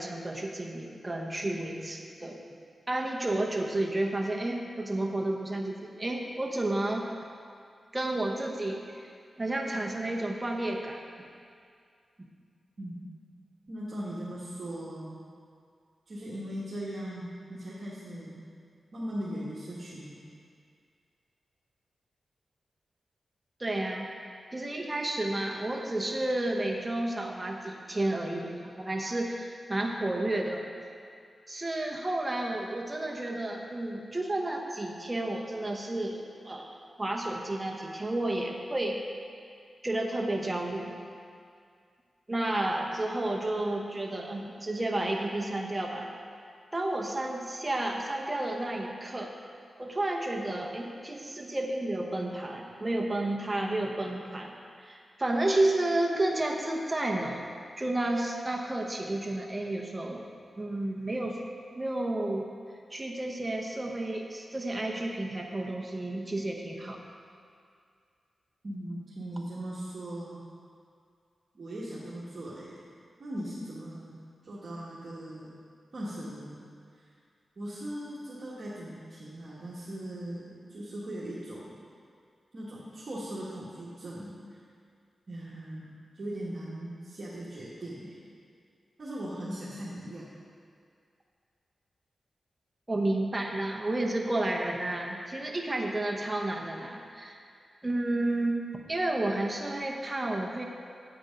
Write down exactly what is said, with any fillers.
成本去经营跟去维持。对。啊，你久而久之，你就会发现，哎，我怎么活得不像自己？哎，我怎么跟我自己好像产生了一种断裂感？嗯，那照你这么说，就是因为这样，你才开始慢慢的远离社群。对呀、啊，其实一开始嘛，我只是每周少滑几天而已，我还是蛮活跃的。是后来我我真的觉得，嗯，就算那几天我真的是呃滑手机那几天，我也会觉得特别焦虑。那之后我就觉得，嗯，直接把 A P P 删掉吧。当我删下删掉的那一刻，我突然觉得，诶，其实世界并没有崩盘，没有崩塌，没有崩盘，反而其实更加自在呢。就那那刻起就觉得，诶，有时候，嗯，没有没有去这些社会这些 I G 平台 po 东西，其实也挺好。嗯，听你这么说，我也想这么做嘞。那你是怎么做到那个断舍离的？我是知道该怎么停啊，但是就是会有一种那种错失的恐惧症，嗯，就有点难下这个决定诶。但是我很想像你一样。我明白啦，我也是过来人啊。其实一开始真的超难的啦，嗯，因为我还是会怕我会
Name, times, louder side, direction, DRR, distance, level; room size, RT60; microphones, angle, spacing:
voice 1, 0.0-2.4 2.9-7.1 7.9-9.1 9.4-11.0 23.6-24.1 24.5-30.7 31.5-39.0 39.8-40.9 42.3-46.1 46.7-49.3 49.8-57.4 57.8-60.3 60.6-61.4 61.8-62.5 62.9-67.0 92.9-97.4 97.8-100.6, right 1 dB, 15° right, 0 dB, 1.0 m, -31 dB
voice 2, 13.7-15.2 16.1-18.4 18.9-20.2 68.6-70.4 71.5-72.8 73.2-74.2 74.4-75.5 75.9-76.6 76.9-77.1 77.5-81.7 82.5-84.6 85.3-88.2 89.0-90.3, right 1 dB, 45° right, -9 dB, 1.5 m, -39 dB
8.2 x 8.2 x 5.2 m, 2.3 s
wide cardioid pair, 140°, 0 cm